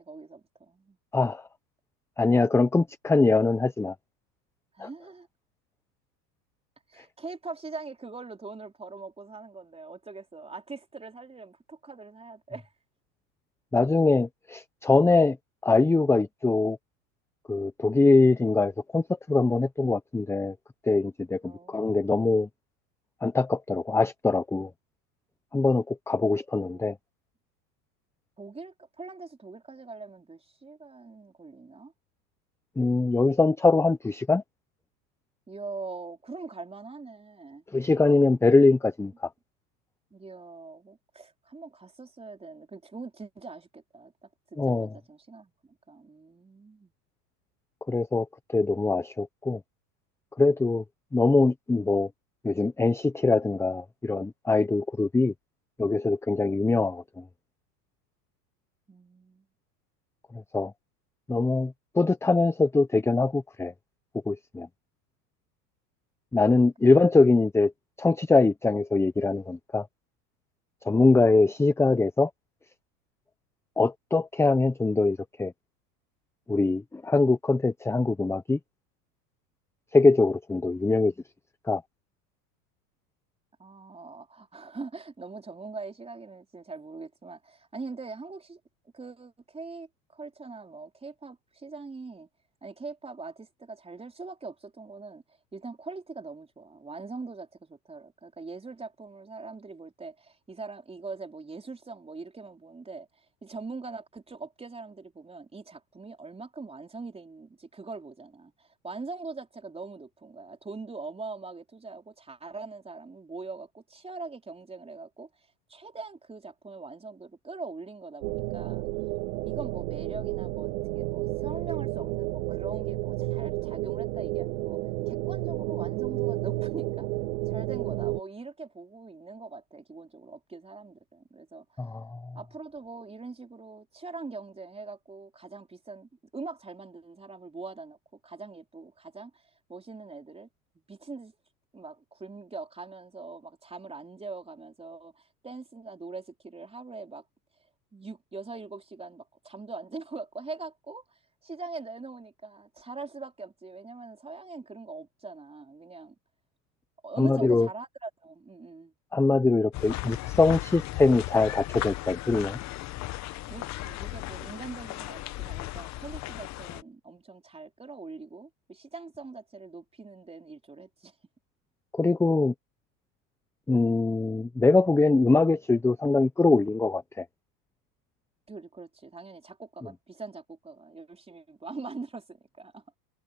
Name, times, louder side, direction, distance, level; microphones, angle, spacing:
voice 1, 0.0-1.0 4.7-5.3 6.9-12.7 21.4-22.0 26.7-26.9 28.4-31.9 35.5-37.6 40.1-46.9 58.9-59.5 83.6-88.6 88.9-92.3 92.6-95.2 95.5-118.9 119.4-124.8 125.1-127.1 127.5-131.9 132.3-138.0 138.2-140.5 140.7-141.3 141.7-147.2 147.9-156.1 157.0-158.9 163.5-171.1 178.5-182.8, right 4 dB, 10° right, 4.3 m, -42 dB
voice 2, 1.1-1.4 2.2-3.9 4.8-4.9 13.7-15.4 15.6-16.8 17.5-20.6 20.9-22.5 23.2-24.7 25.5-27.0 32.8-34.4 37.7-39.1 44.6-44.9 47.9-49.6 50.4-50.8 51.1-52.1 52.4-55.3 55.8-57.0 60.5-60.7 61.3-63.7 64.3-64.7 66.3-67.7 68.0-69.9 70.8-72.3 73.8-75.5 76.5-78.6 79.9-81.1 81.7-81.8 131.8-132.4 157.2-157.7 159.1-162.6 171.9-172.5 173.7-177.2, left 3 dB, 5° left, 0.7 m, -23 dB
sound 1, 118.2-128.2, right 20 dB, 70° right, 2.5 m, -31 dB
sound 2, 159.7-166.8, left 17 dB, 35° left, 0.9 m, -36 dB
supercardioid pair, 120°, 49 cm